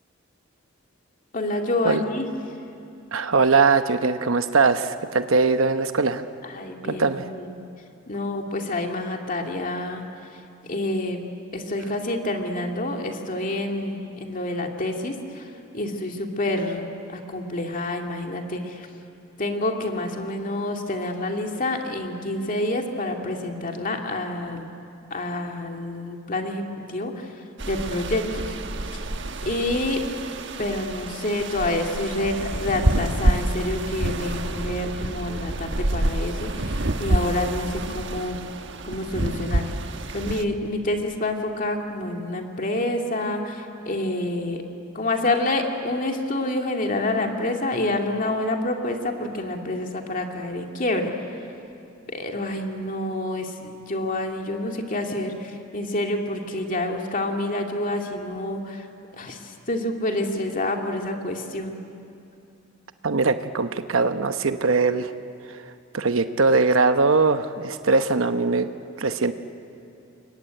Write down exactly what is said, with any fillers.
Hola, Hol- Giovanni. Hola Juliet, ¿cómo estás? ¿Qué tal te ha ido en la escuela? Ay, bien, Cuéntame. bien. No, pues hay más tarea. eh, estoy casi terminando. Estoy en, en lo de la tesis y estoy súper acomplejada. Imagínate, tengo que más o menos tenerla lista en quince días para presentarla al, al plan ejecutivo del proyecto. Y, pero no sé, todavía estoy re, re atrasada, en serio que me puse como en la tarde para eso y ahora no sé cómo, cómo solucionar. Pues mi, mi tesis va enfocada como en una empresa, eh, como hacerle un estudio general a la empresa y darle una buena propuesta porque la empresa está para caer en quiebra. Pero, ay, no, es Giovanni, yo no sé qué hacer, en serio, porque ya he buscado mil ayudas y no, ay, estoy súper estresada por esa cuestión. Ah, mira qué complicado, ¿no? Siempre el proyecto de grado estresa, ¿no? A mí me recién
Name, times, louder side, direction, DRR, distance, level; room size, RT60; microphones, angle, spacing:
voice 1, 1.3-2.3 6.4-7.6 8.1-10.0 10.7-11.2 11.5-15.5 15.7-18.9 19.4-24.6 25.1-26.6 26.9-27.3 27.6-28.5 28.9-29.0 29.4-30.0 30.6-38.4 38.8-39.7 40.1-44.6 44.9-51.1 52.1-58.9 59.1-61.8, left 1 dB, 45° left, 2 dB, 2.3 m, -28 dB
voice 2, 3.1-6.2 6.9-7.3 63.0-65.1 65.9-68.7 69.0-69.3, right 4 dB, 90° right, 9 dB, 0.9 m, -21 dB
sound 1, 27.6-40.4, right 1 dB, 65° right, 1.3 m, -28 dB
29.0 x 22.5 x 9.0 m, 2.6 s
head